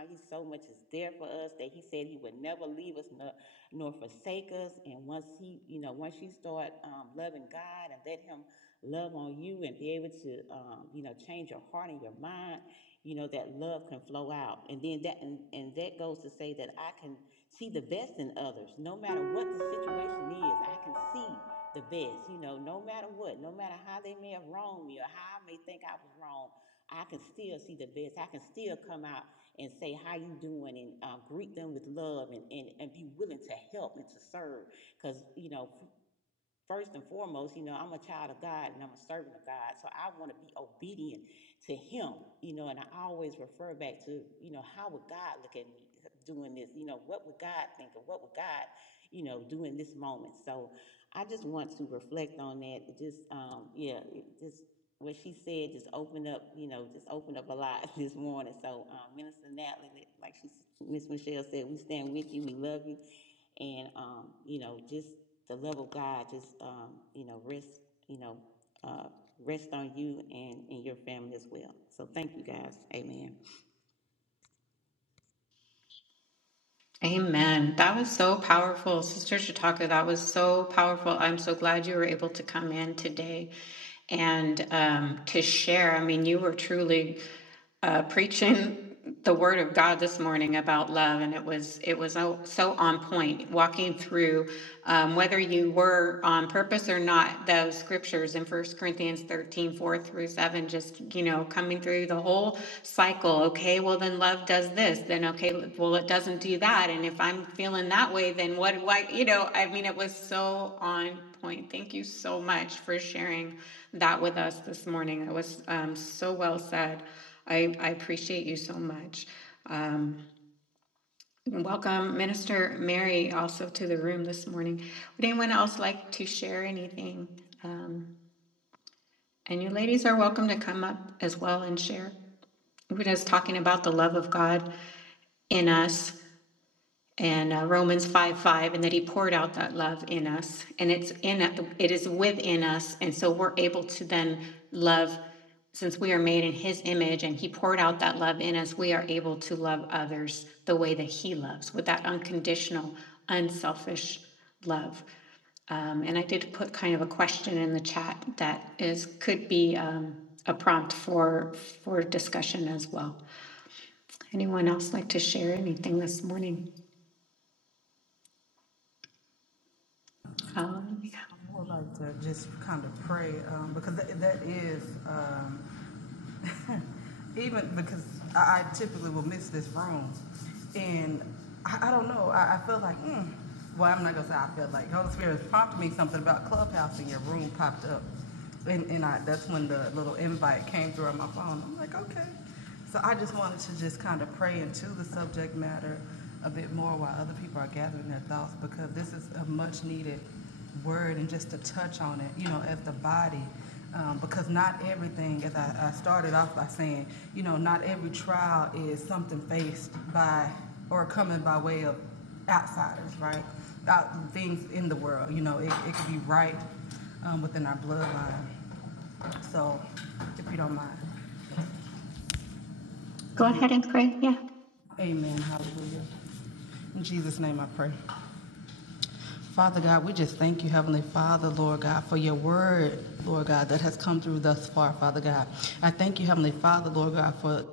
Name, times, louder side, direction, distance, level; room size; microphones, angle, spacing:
voice 1, 0.0-17.2 17.5-21.4 21.7-26.5 26.9-29.2 29.6-35.9 36.7-45.9 46.3-54.5 55.0-60.4 60.8-65.1 65.5-67.7 68.1-68.4 68.8-69.1 69.4-71.7 72.0-73.6 75.9-76.0, left 2 dB, 25° left, 1.1 m, -42 dB
Piano, 19.1-22.9 23.1-23.2, left 1 dB, 70° right, 1.9 m, -37 dB
voice 2, 77.0-88.8 89.0-120.2 121.5-127.3 127.6-128.1 129.5-132.1 132.9-135.1 135.5-136.1 137.2-145.2 145.7-154.2 154.6-155.2 155.7-160.2 160.4-163.9 164.3-166.6 170.4-171.3 223.4-224.4, left 1 dB, 5° left, 1.1 m, -29 dB
voice 3, 170.2-170.6 171.4-223.6 224.9-237.6, left 4 dB, 55° left, 0.9 m, -30 dB
30.0 x 19.0 x 9.4 m
head